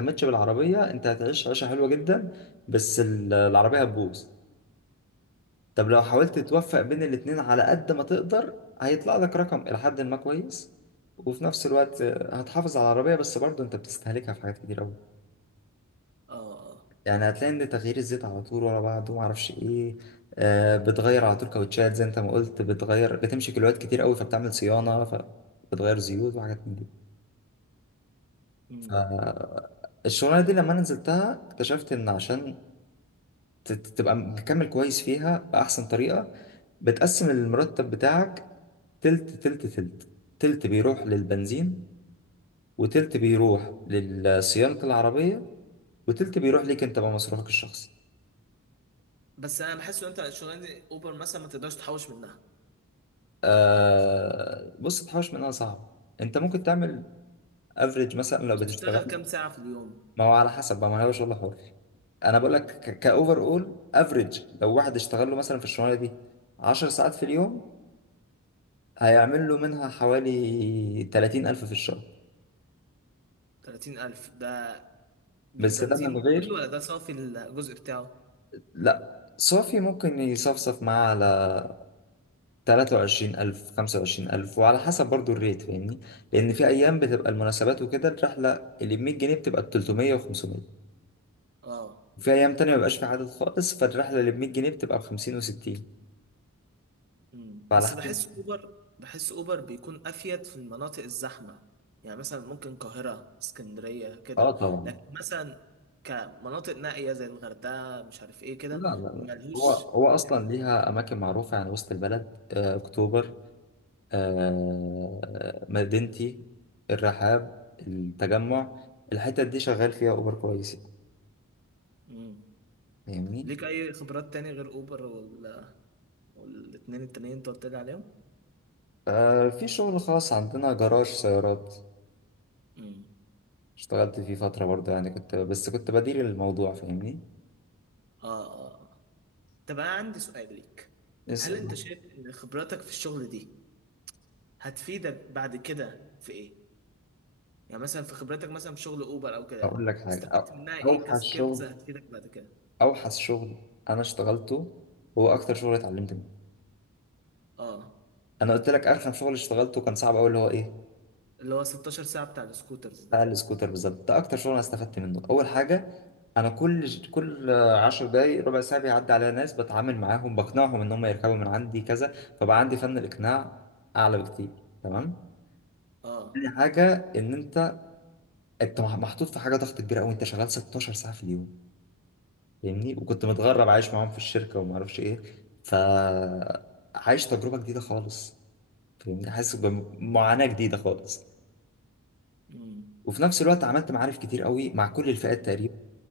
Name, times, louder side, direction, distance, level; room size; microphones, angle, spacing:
voice 1, 0.0-2.3 2.7-4.2 5.8-8.5 8.8-10.6 11.2-14.9 17.1-19.9 20.4-25.3 25.7-26.9 28.9-29.7 30.0-32.5 33.7-36.3 36.8-38.3 39.0-39.9 40.4-41.8 42.8-45.4 46.1-47.9 53.4-55.8 56.2-57.1 57.8-59.0 60.2-61.5 62.2-66.1 66.6-67.6 69.0-72.0 75.6-76.5 78.5-79.0 79.4-81.7 82.7-90.6 92.2-95.8 97.7-98.1 104.4-104.9 108.7-109.1 109.5-113.3 114.1-116.4 116.9-117.5 117.8-118.7 119.1-120.8 123.1-123.5 129.1-131.6 133.9-137.2 141.3-141.5 149.7-150.5 150.8-151.6 152.8-153.5 153.9-154.7 155.2-156.2 158.4-160.7 163.1-165.9 166.4-173.5 173.9-174.5 174.8-175.2 176.3-177.8 178.6-181.5 182.6-185.2 185.7-186.6 186.9-188.3 189.1-191.2 193.0-195.7, left 3 dB, 45° left, 0.9 m, -25 dB
voice 2, 16.3-16.8 28.7-29.0 49.4-52.4 58.8-60.0 73.6-74.8 75.5-78.1 91.6-92.0 97.3-101.6 102.0-104.5 104.8-105.6 106.0-109.8 110.3-110.4 122.1-122.4 123.4-125.7 126.3-128.1 132.8-133.1 138.2-138.9 139.7-140.9 141.4-143.5 144.6-146.5 147.7-149.7 150.5-152.5 157.6-157.9 161.4-163.2 176.0-176.4 192.5-192.9, right 4 dB, 45° right, 1.1 m, -37 dB
25.0 x 24.0 x 9.5 m
head